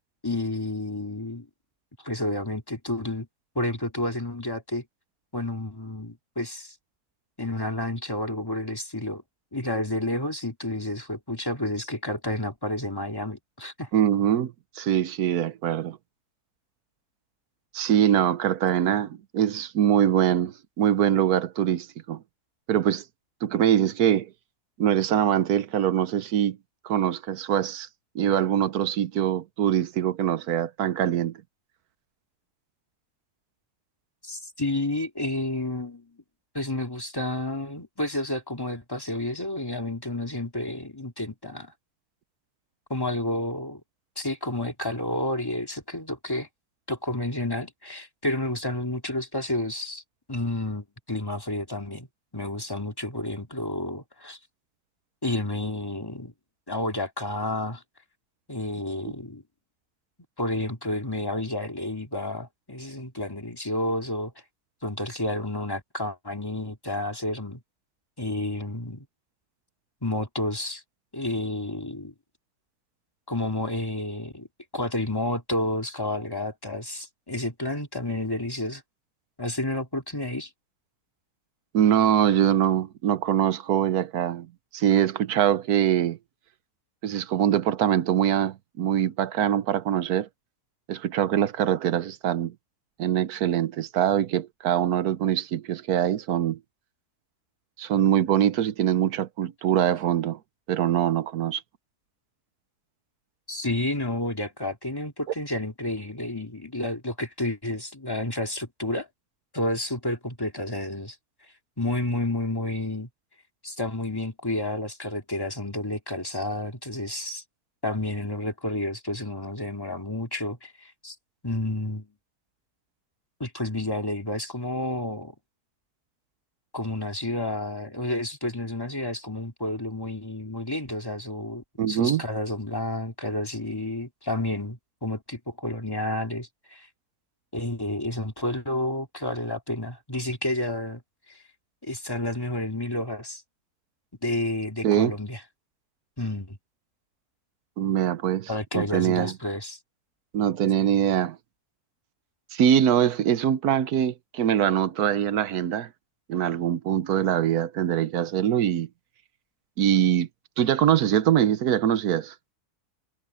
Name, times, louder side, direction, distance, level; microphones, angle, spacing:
voice 1, 0.2-1.5 2.0-3.3 3.5-4.8 5.3-6.7 7.4-9.2 9.5-13.9 34.2-36.2 36.5-41.7 42.9-43.8 44.2-46.5 46.9-50.0 50.3-52.1 52.3-54.4 55.2-56.3 56.7-57.8 58.5-59.4 60.4-64.3 64.8-67.6 68.2-69.1 70.0-70.8 71.1-72.1 73.3-74.5 74.7-78.8 79.4-80.5 103.5-109.1 109.5-111.2 111.8-113.1 113.6-117.4 117.8-121.2 121.4-122.1 123.4-125.3 126.7-136.9 137.5-141.0 141.3-141.4 141.8-143.4 144.2-145.4 146.2-146.6 148.5-149.8, left 1 dB, 15° left, 2.8 m, -30 dB
voice 2, 13.9-16.0 17.7-22.2 22.7-23.0 23.4-24.3 24.8-26.6 26.8-27.9 28.1-31.4 81.7-84.5 84.7-86.2 87.0-90.3 90.9-92.5 93.0-96.6 97.8-100.4 100.7-101.6 131.8-132.2 144.8-145.1 147.8-149.3 150.3-151.4 152.5-155.9 156.3-158.9 159.8-160.3 160.6-162.3, right 10 dB, 75° right, 1.3 m, -23 dB
omnidirectional pair, 1.6 m